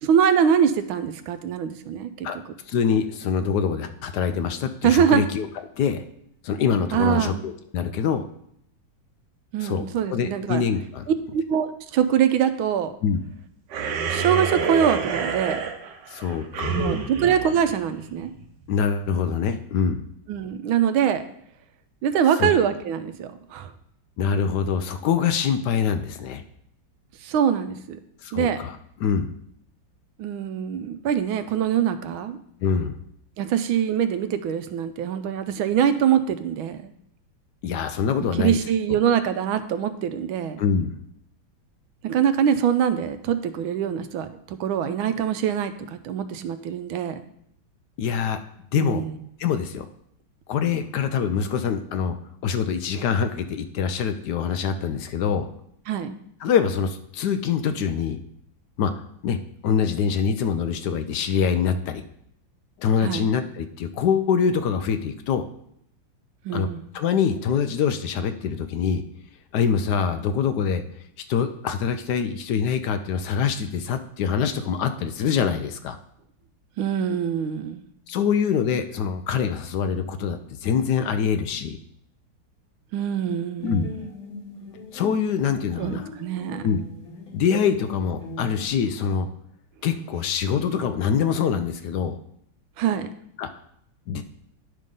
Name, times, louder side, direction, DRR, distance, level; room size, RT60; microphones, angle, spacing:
voice 1, 0.0-2.3 4.8-5.2 6.9-7.4 9.5-10.6 11.3-12.9 14.1-15.6 16.7-18.3 20.3-21.2 22.0-23.7 27.2-28.0 28.3-28.6 30.2-32.4 33.4-36.8 38.4-40.6 42.0-47.2 48.7-49.2 55.9-56.2 63.0-63.3 66.4-66.8 76.8-77.8 82.9-84.0 85.8-86.6 92.8-93.1, right 8 dB, 80° right, 10 dB, 1.4 m, -23 dB
voice 2, 2.7-5.5 5.8-6.0 6.4-8.2 9.6-11.0 13.0-13.2 16.1-17.1 18.7-20.0 22.4-22.5 24.2-26.4 28.2-29.3 32.6-33.0 37.6-38.6 38.9-39.0 40.6-40.9 48.0-48.4 48.7-49.0 49.4-49.9 50.5-52.2 52.4-55.5 56.4-58.2 58.8-58.9 59.2-59.4 59.6-62.0 62.8-65.5 66.5-66.7 66.9-69.0 69.5-70.8 71.3-76.0 78.1-81.8 83.6-83.9 84.9-86.0 86.6-86.8 87.3-89.3 89.8-92.2 93.4-93.5 94.1-94.2, left 7 dB, 70° left, 8 dB, 1.0 m, -24 dB
sound 1, 13.7-18.4, right 5 dB, 65° right, 1.4 m, -28 dB
sound 2, 83.6-88.7, left 1 dB, 45° left, 3.3 m, -40 dB
10.5 x 3.7 x 5.3 m, 0.72 s
omnidirectional pair, 2.2 m